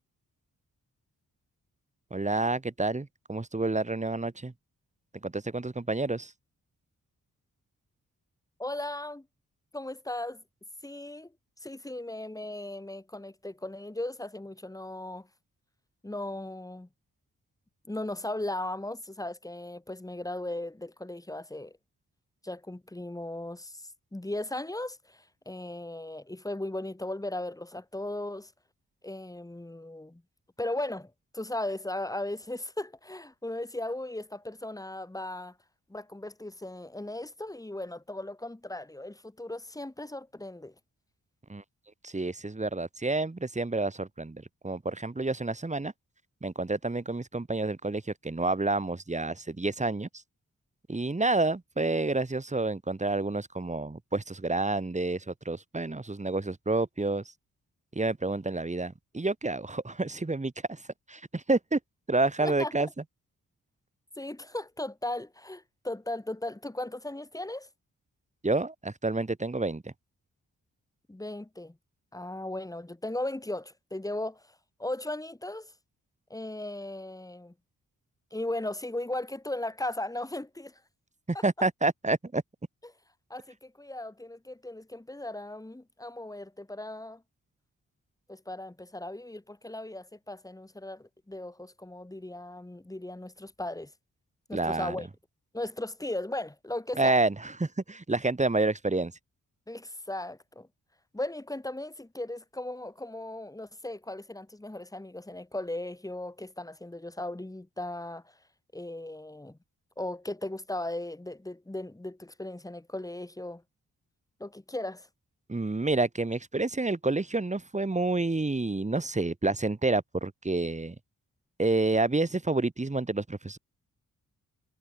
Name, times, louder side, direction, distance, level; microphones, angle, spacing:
voice 1, 2.1-4.5 5.2-6.3 41.5-41.6 42.0-45.9 46.4-50.1 50.9-57.2 57.9-60.8 61.1-61.8 62.1-62.9 68.4-69.9 81.3-82.4 94.5-95.0 97.0-99.1 115.5-121.0 121.6-123.6, right 2 dB, 20° right, 1.8 m, -29 dB
voice 2, 8.6-9.3 9.7-10.4 10.8-11.3 11.6-15.3 16.0-16.9 17.9-21.8 22.4-28.5 29.0-30.2 30.6-35.6 35.9-40.7 62.4-62.9 64.2-67.7 71.1-71.8 72.1-75.7 76.3-77.5 78.3-80.8 81.3-81.4 82.8-82.9 83.3-87.2 88.3-93.9 94.5-95.1 95.5-97.1 99.7-100.7 101.1-108.4 108.7-109.6 110.0-113.6 114.4-115.1, left 1 dB, 10° left, 1.5 m, -37 dB
cardioid pair, 70°, 34 cm